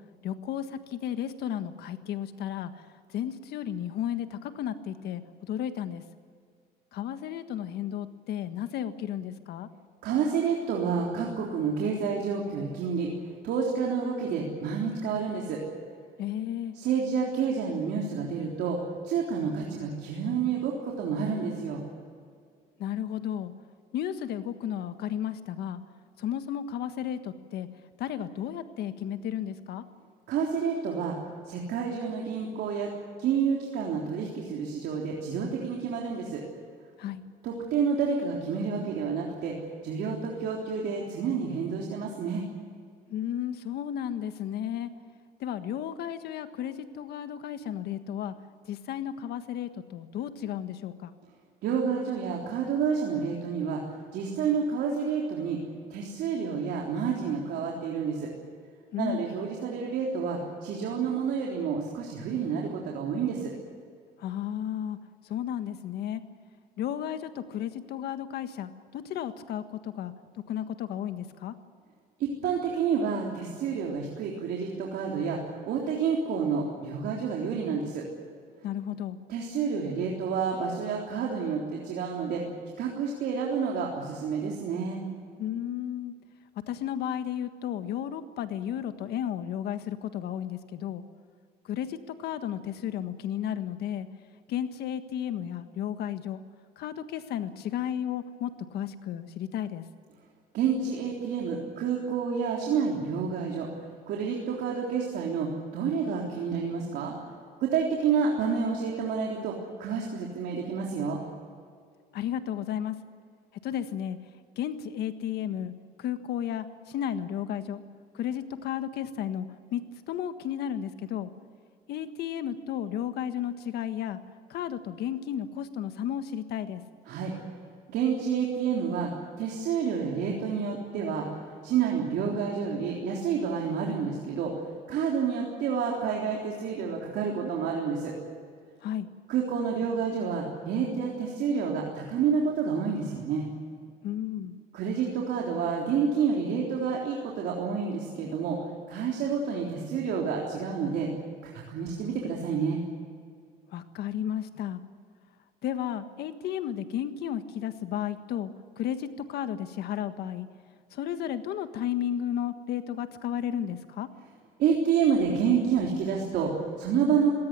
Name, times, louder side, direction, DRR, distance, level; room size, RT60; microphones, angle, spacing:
voice 1, 0.2-2.8 3.1-6.0 6.9-9.7 16.2-16.7 22.8-23.5 23.9-25.8 26.2-27.7 28.0-29.8 37.0-37.2 43.1-44.9 45.4-48.3 48.7-51.1 58.9-59.2 64.2-65.0 65.2-66.2 66.8-70.1 70.5-71.5 78.6-79.2 85.4-86.1 86.7-91.0 91.6-94.1 94.5-96.4 96.8-99.8 112.1-112.9 113.6-114.2 114.6-115.7 116.0-117.8 118.1-119.5 119.7-121.3 121.9-124.2 124.5-126.8 138.8-139.1 144.0-144.5 153.7-154.8 155.6-158.5 158.8-160.5 160.9-164.1, left 10 dB, 75° left, 9 dB, 1.6 m, -33 dB
voice 2, 10.0-13.1 13.4-15.6 16.7-18.8 19.0-21.8 30.3-31.2 31.5-32.9 33.2-36.4 37.4-39.6 39.8-42.4 51.6-53.8 54.1-55.6 55.9-58.3 59.0-63.5 72.2-75.4 75.6-78.0 79.3-82.4 82.8-85.0 100.5-103.7 104.1-107.1 107.6-111.2 127.1-127.3 127.9-129.1 129.4-131.3 131.6-138.1 139.3-143.5 144.7-148.6 148.9-151.1 151.4-152.8 164.6-167.3, right 6 dB, 75° right, -1 dB, 3.6 m, -29 dB
20.5 x 18.0 x 9.7 m, 2.1 s
cardioid pair, 110°, 17 cm